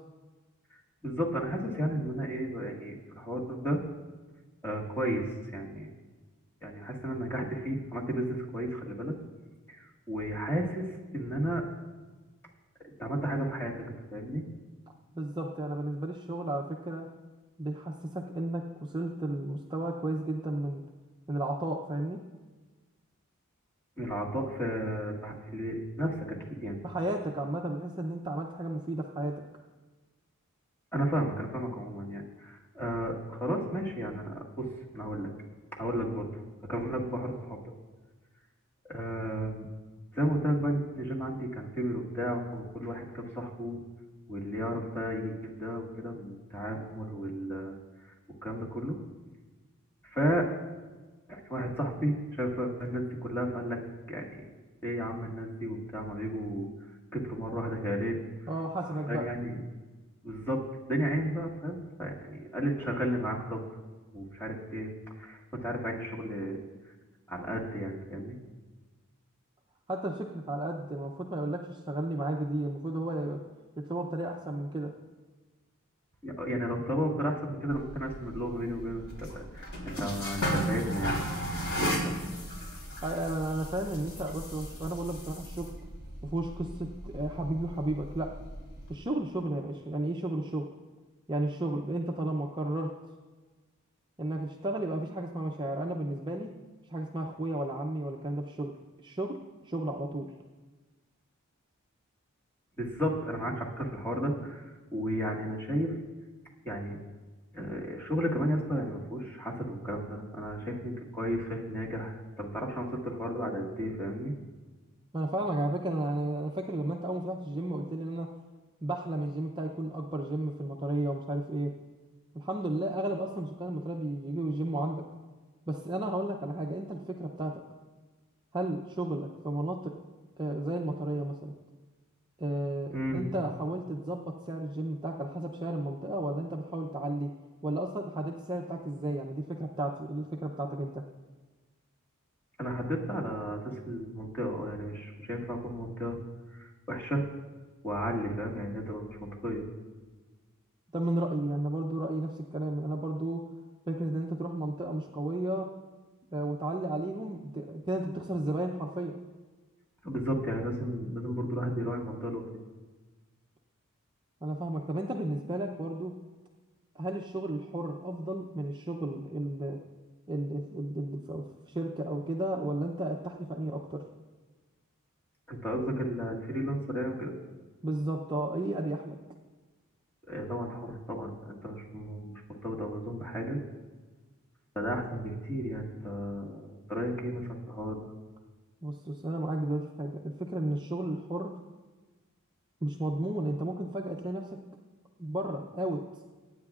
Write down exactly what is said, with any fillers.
بالضبط، أنا حاسس يعني إن أنا إيه بقى يعني في الحوار ده آآ كويس يعني يعني حاسس إن أنا نجحت فيه، عملت business كويس خلّي بالك، وحاسس إن أنا أنت عملت حاجة في حياتك، أنت فاهمني؟ بالظبط. يعني بالنسبة لي الشغل على فكرة بيحسسك انك وصلت لمستوى كويس جدا من من العطاء، فاهمني؟ العطاء في في نفسك أكيد يعني. في حياتك عامة بتحس ان انت عملت حاجة مفيدة في حياتك. أنا فاهمك، أنا فاهمك عمومًا يعني. آآ خلاص ماشي يعني أنا بُص أنا هاقول لك، هاقول لك برضه هاكمّل لك بحر الصحاب ده. آآ زي ما قُلت لك بقى إن الgym عندي كان كِبِر وبتاع وكل واحد جاب صاحبه، واللي يعرف بقى يجيب ده وكده من التعامل وال والكلام ده كله. ف يعني واحد صاحبي شاف الناس دي كلها فقال لك يعني ايه يا عم الناس دي وبتاع ما يجوا كتروا مرة واحدة كده ليه؟ اه، حسدك فقال بقى. يعني بالظبط الدنيا عين بقى فاهم فيعني قال لي شغلني معاك ضبط ومش عارف ايه. كنت عارف عين الشغل على قد يعني فاهمني. حتى فكرة على قد المفروض ما يقولكش اشتغلني معاك، دي المفروض هو يطلبها بطريقة احسن من كده. يعني لو طلبوا بطريقة أحسن من كده أنا ممكن أرسم اللغة بيني وبينه أنت أنت أنت فاهمني يعني. انا انا أنا فاهم ان انت بص بص، انا بقول لك بصراحة الشغل ما فيهوش قصة آه، حبيبي وحبيبك، لا. الشغل شغل يا باشا. يعني ايه شغل؟ شغل يعني الشغل انت طالما قررت انك تشتغل يبقى مفيش حاجه اسمها مشاعر. انا بالنسبه لي مفيش حاجه اسمها اخويا ولا عمي ولا الكلام ده في الشغل. الشغل شغل على طول. بالظبط أنا معاك على فكرة في الحوار ده. ويعني أنا شايف يعني آه، الشغل كمان يا اسطى يعني ما فيهوش حسد والكلام ده. انا شايف انك كويس شايف ناجح انت ما بتعرفش انا وصلت الحوار ده بعد قد ايه فاهمني. انا فاهمك على فكره. انا يعني انا فاكر لما انت اول ما فتحت الجيم قلت لي ان انا بحلم الجيم بتاعي يكون اكبر جيم في المطريه ومش عارف ايه. الحمد لله اغلب اصلا سكان المطريه بيجوا يجيموا عندك. بس انا هقول لك على حاجه، انت الفكره بتاعتك هل شغلك في مناطق آه، زي المطريه مثلا، آه، انت امم حاولت تظبط سعر الجيم بتاعك على حسب سعر المنطقه، ولا انت بتحاول تعلي، ولا اصلا حددت السعر بتاعك ازاي؟ يعني دي الفكره بتاعتي، دي الفكره بتاعتك انت. انا حددت على اساس المنطقه اه يعني مش مش هينفع اكون منطقه وحشه واعلي فاهم يعني ده تبقى مش منطقيه. ده من رأيي. يعني أنا برضو رأيي نفس الكلام. أنا برضو فكرة إن أنت تروح منطقة مش قوية آه، وتعلي عليهم د- كده أنت بتخسر الزباين حرفيا. بالظبط يعني لازم لازم برضه الواحد يراعي المنطقه اللي هو فيها. أنا فاهمك. طب أنت بالنسبة لك برضو هل الشغل الحر أفضل من الشغل ال- ال- ال- ال- في شركة أو كده، ولا أنت ارتحت في أنهي أكتر؟ انت قصدك الفريلانسر يعني كده. بالظبط. أه، إيه أريح لك؟ آه، طبعا حر طبعا انت مش م- مش مرتبط او ملزوم بحاجه فده احسن بكتير يعني انت أنت رايك ايه مثلا في الحوار ده؟ بص بص، أنا معاك دلوقتي في حاجة. الفكرة إن الشغل الحر مش مضمون. أنت ممكن فجأة تلاقي نفسك بره أوت.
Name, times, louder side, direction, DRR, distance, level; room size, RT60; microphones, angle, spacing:
voice 1, 1.0-3.8 4.6-5.3 5.5-5.9 6.6-9.1 9.7-11.6 12.8-13.8 14.1-14.4 24.0-26.8 30.9-34.7 34.9-35.3 35.7-36.3 36.6-37.6 38.8-39.7 40.1-43.8 44.3-47.7 48.4-49.0 50.1-50.5 51.3-53.8 54.1-54.5 54.8-56.7 57.1-58.2 59.1-59.6 60.2-60.6 60.9-63.6 64.1-64.9 65.2-66.6 67.3-68.4 76.2-81.2 81.6-82.2 102.8-105.9 106.6-107.0 107.5-114.3 132.9-133.3 142.6-146.2 146.5-147.2 147.8-149.7 160.0-162.4 175.5-177.3 180.3-182.3 182.6-183.6 184.7-188.0, equal, 10° left, -2 dB, 1.7 m, -33 dB
voice 2, 15.1-17.1 17.6-20.8 21.3-22.2 26.8-29.3 58.5-59.2 69.9-73.4 73.9-74.9 83.0-85.7 86.2-88.3 88.9-90.6 91.3-92.9 94.2-96.5 96.9-98.7 99.0-99.4 99.6-100.3 115.1-118.3 118.8-121.7 122.3-125.0 125.7-127.6 128.5-129.9 130.4-131.5 132.4-137.3 137.6-141.0 150.9-153.4 153.9-155.7 156.3-159.2 164.4-166.1 166.9-169.8 170.3-174.0 177.8-179.2 188.8-191.5 192.8-194.5 195.2-196.0, right 1 dB, 20° right, 0 dB, 0.6 m, -33 dB
sound 1, 77.7-88.9, equal, 85° left, 3.4 m, -36 dB
23.5 x 9.6 x 2.4 m, 1.3 s
head